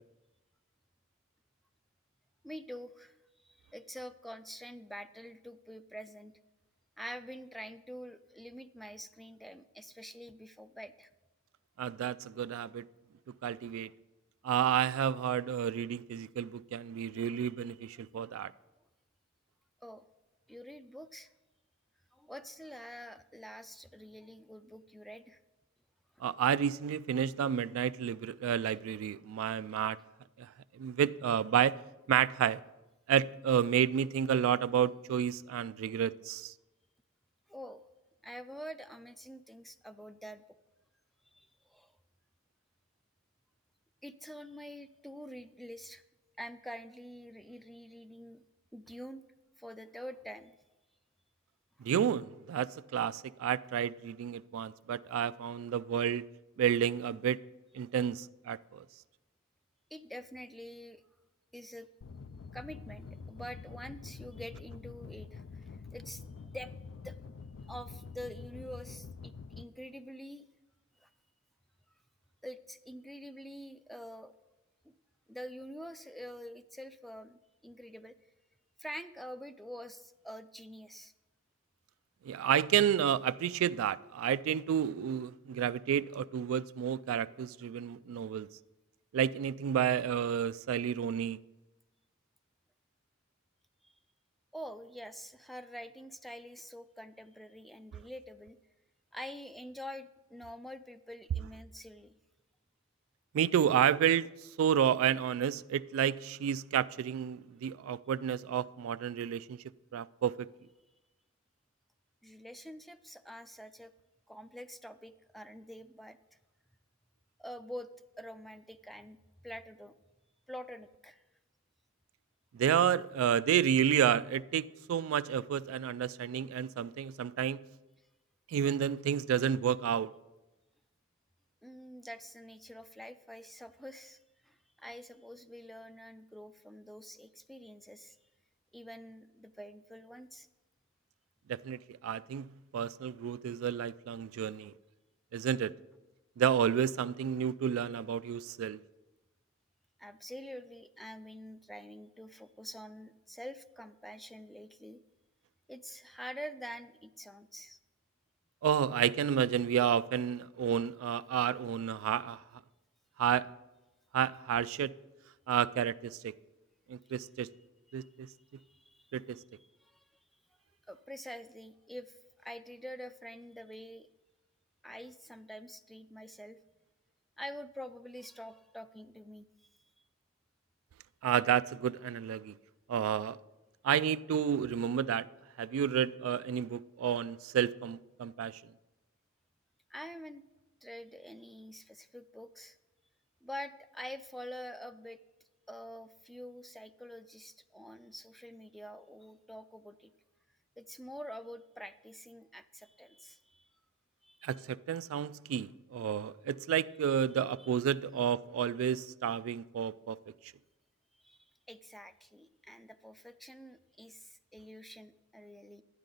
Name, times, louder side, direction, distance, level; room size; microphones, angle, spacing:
voice 1, 2.4-6.3 7.0-11.1 18.2-18.3 19.8-20.1 20.5-21.3 22.1-25.4 37.5-37.8 38.2-40.4 41.3-42.0 44.0-46.0 46.4-48.4 48.7-49.2 49.6-50.5 59.9-61.0 61.5-61.9 62.5-66.7 67.0-67.2 67.6-70.5 71.0-71.1 72.4-74.3 74.8-74.9 75.3-78.2 78.8-81.1 93.8-94.0 94.5-98.6 99.1-102.1 112.2-113.9 114.3-116.2 117.4-117.9 118.2-119.2 119.4-119.9 120.5-121.2 131.6-138.2 138.7-140.5 150.0-155.0 155.7-157.8 168.0-168.1 168.5-169.2 169.6-170.0 170.9-174.1 174.8-176.6 177.4-179.9 189.9-190.4 190.8-192.8 193.4-195.2 195.7-200.1 200.8-203.7 204.2-204.6 207.3-207.7 211.2-215.8, equal, ahead, 0.4 m, -47 dB
voice 2, 11.8-12.8 13.4-13.9 14.4-18.5 26.2-30.0 30.4-30.5 30.7-31.8 32.1-32.6 33.1-36.5 51.8-56.2 56.6-57.4 57.7-58.8 82.2-88.5 89.1-91.4 103.3-104.3 104.6-109.6 109.9-110.5 122.5-127.6 128.5-130.1 141.5-144.7 145.3-145.7 146.4-148.8 158.6-162.4 163.2-163.5 164.1-164.9 165.5-166.3 166.9-167.5 167.9-168.3 169.1-169.4 181.2-182.5 182.9-183.4 183.8-185.3 185.6-188.6 204.4-210.2, right 9 dB, 90° right, 0.3 m, -30 dB
sound 1, 62.0-69.6, left 5 dB, 65° left, 0.4 m, -47 dB
12.0 x 9.8 x 3.9 m
head